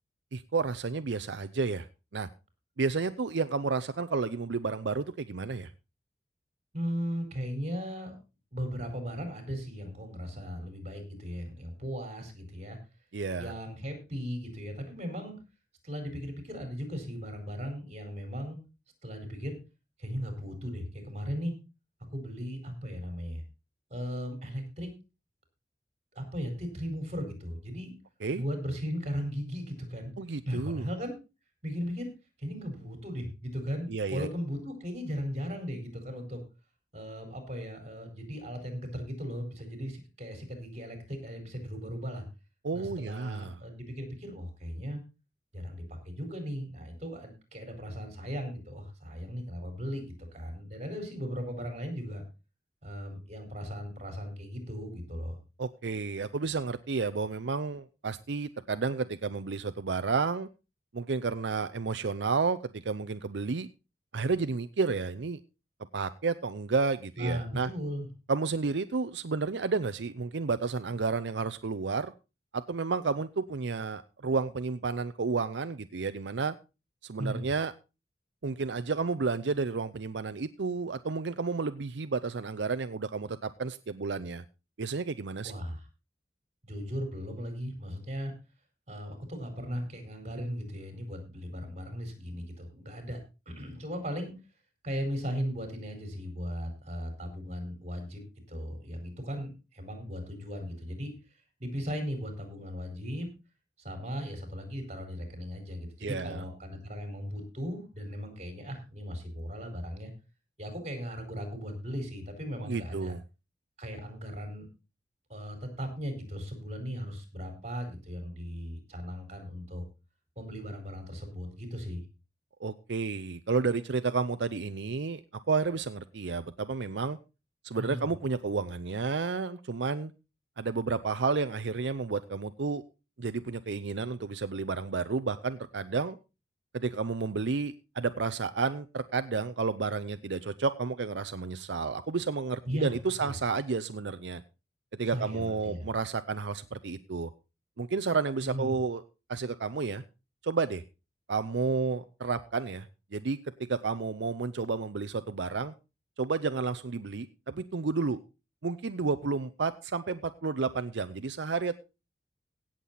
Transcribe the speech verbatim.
"Ih, kok rasanya biasa aja ya?" Nah, biasanya tuh yang kamu rasakan kalau lagi mau beli barang baru tuh kayak gimana ya? Mmm, kayaknya beberapa barang ada sih yang kok ngerasa lebih baik gitu ya, yang yang puas gitu ya, Iya. yang happy gitu ya. Tapi memang setelah dipikir-pikir ada juga sih barang-barang yang memang setelah dipikir, kayaknya nggak butuh deh. Kayak kemarin nih, aku beli apa ya namanya ya, mmm, elektrik apa ya, teeth remover gitu. Jadi Oke. buat bersihin karang gigi gitu kan. Oh Lah gitu? padahal kan pikir-pikir kayaknya nggak butuh deh gitu kan. Iya iya. Walaupun butuh kayaknya jarang-jarang deh gitu kan untuk, eee, apa ya, eee, jadi alat yang getar gitu loh, bisa jadi si kayak sikat gigi elektrik ada yang bisa dirubah-rubah lah. Nah Oh setelah, ya. eee, dipikir-pikir, oh kayaknya jarang dipakai juga nih. Nah itu ad kayak ada perasaan sayang gitu, "Oh sayang nih kenapa beli?" Gitu kan. Dan ada sih beberapa barang lain juga, mmm, yang perasaan-perasaan kayak gitu, gitu loh. Oke, aku bisa ngerti ya bahwa memang pasti terkadang ketika membeli suatu barang, mungkin karena emosional ketika mungkin kebeli, akhirnya jadi mikir ya, ini kepake atau enggak gitu ya. Nah Nah, betul. kamu sendiri tuh sebenarnya ada nggak sih mungkin batasan anggaran yang harus keluar, atau memang kamu tuh punya ruang penyimpanan keuangan gitu ya, di mana Mhm. sebenarnya mungkin aja kamu belanja dari ruang penyimpanan itu, atau mungkin kamu melebihi batasan anggaran yang udah kamu tetapkan setiap bulannya? Biasanya kayak gimana sih? Wah, jujur belum lagi. Maksudnya, eee, aku tuh nggak pernah kayak nganggarin gitu ya, ini buat beli barang-barang nih segini gitu, nggak ada. Cuma paling kayak misahin buat ini aja sih, buat, eee, tabungan wajib gitu, yang itu kan emang buat tujuan gitu. Jadi dipisahin nih buat tabungan wajib, sama ya satu lagi ditaruh di rekening aja gitu. Jadi Iya. kalau kadang-kadang emang butuh dan memang kayaknya, "Ah, ini masih murah lah barangnya," ya aku kayak nggak ragu-ragu buat beli sih, tapi Oh memang nggak ada gitu. kayak anggaran Eee, tetapnya gitu, sebulan nih harus berapa gitu yang dicanangkan untuk membeli barang-barang tersebut, gitu sih. Oke, kalau dari cerita kamu tadi ini, aku akhirnya bisa ngerti ya betapa memang sebenarnya kamu Mhm, punya keuangannya, cuman ada beberapa hal yang akhirnya membuat kamu tuh jadi punya keinginan untuk bisa beli barang baru, bahkan terkadang ketika kamu membeli ada perasaan terkadang kalau barangnya tidak cocok kamu kayak ngerasa menyesal. Aku bisa mengerti dan iya itu iya, sah-sah aja sebenarnya ketika oh iya berarti kamu ya? merasakan hal seperti itu. Mungkin saran yang bisa Mhm, aku kasih ke kamu ya, coba deh kamu terapkan ya. Jadi ketika kamu mau mencoba membeli suatu barang, coba jangan langsung dibeli, tapi tunggu dulu. Mungkin dua puluh empat sampai empat puluh delapan jam. Jadi sehari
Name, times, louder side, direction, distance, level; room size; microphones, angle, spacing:
voice 1, 0.3-1.9 2.1-2.3 2.8-5.7 13.1-13.5 28.2-28.4 30.2-30.9 33.9-34.3 42.6-43.6 55.6-60.5 60.9-63.7 64.1-65.4 65.9-67.7 68.3-72.1 72.5-76.5 77.0-77.7 78.4-84.4 84.8-85.5 106.0-106.4 112.6-113.2 122.6-127.2 127.6-130.1 130.6-132.8 133.2-136.2 136.7-144.4 144.9-147.3 147.8-149.0 149.3-150.0 150.4-150.8 151.3-152.9 153.1-153.4 153.7-155.7 156.2-158.2 158.6-161.8, right 4 dB, 85° right, 0.6 m, -31 dB
voice 2, 6.7-8.2 8.5-12.8 13.4-15.4 15.8-18.6 19.0-19.6 20.0-21.5 22.1-23.4 23.9-24.9 26.1-27.9 28.3-30.1 30.5-31.1 31.6-32.1 32.4-36.4 36.9-42.2 42.7-45.0 45.5-52.2 52.8-55.4 67.2-68.1 77.2-77.5 85.4-85.9 86.6-88.3 88.9-93.2 93.5-94.3 94.8-98.2 98.5-101.1 101.6-103.3 103.8-110.1 110.6-113.1 113.8-114.7 115.3-119.8 120.4-122.0 127.7-128.1 142.6-142.9 143.2-143.3 145.1-145.8 148.4-148.7, equal, 40° right, 4.5 m, -37 dB
17.0 x 7.6 x 4.0 m
head